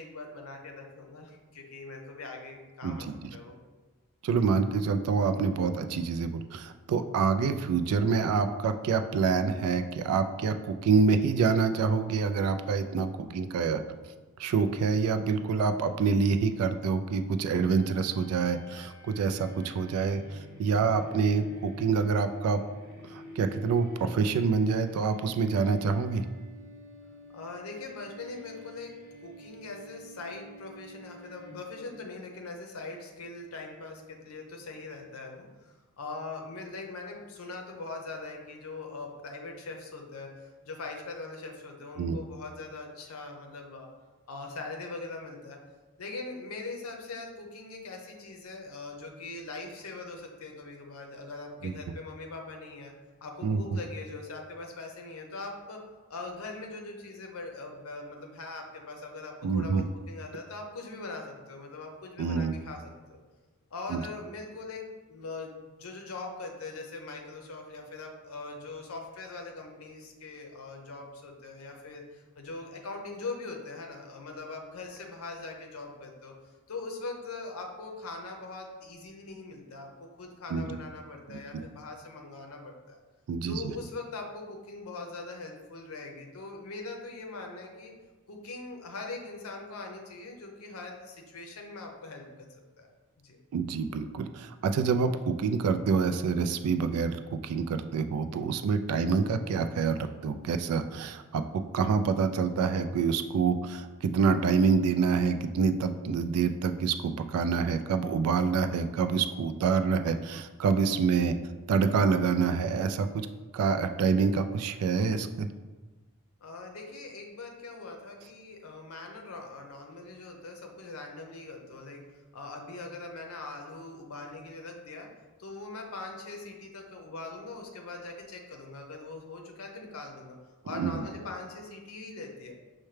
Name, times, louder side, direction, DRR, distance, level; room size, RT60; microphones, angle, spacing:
voice 1, 0.0-3.6 25.6-25.9 27.3-28.9 29.2-43.9 44.3-45.6 46.0-52.9 53.2-55.8 56.1-63.2 63.7-76.3 76.7-83.0 83.5-87.9 88.3-92.9 93.2-93.4 116.4-122.0 122.3-125.1 125.4-130.4 130.6-132.6, left 3 dB, 75° left, 2 dB, 0.6 m, -41 dB
voice 2, 2.8-3.1 4.2-13.8 14.4-22.6 23.1-26.3 42.0-42.2 51.6-51.7 53.4-53.6 59.4-59.8 62.2-62.5 63.9-64.0 80.5-80.7 81.3-81.6 83.3-83.7 93.5-101.4 101.7-111.3 111.7-113.3 113.5-115.5 130.7-131.0, right 5 dB, 85° right, 11 dB, 0.3 m, -27 dB
sound 1, 17.5-32.0, equal, 40° left, 1.3 m, -48 dB
5.5 x 2.1 x 3.2 m, 1.2 s
head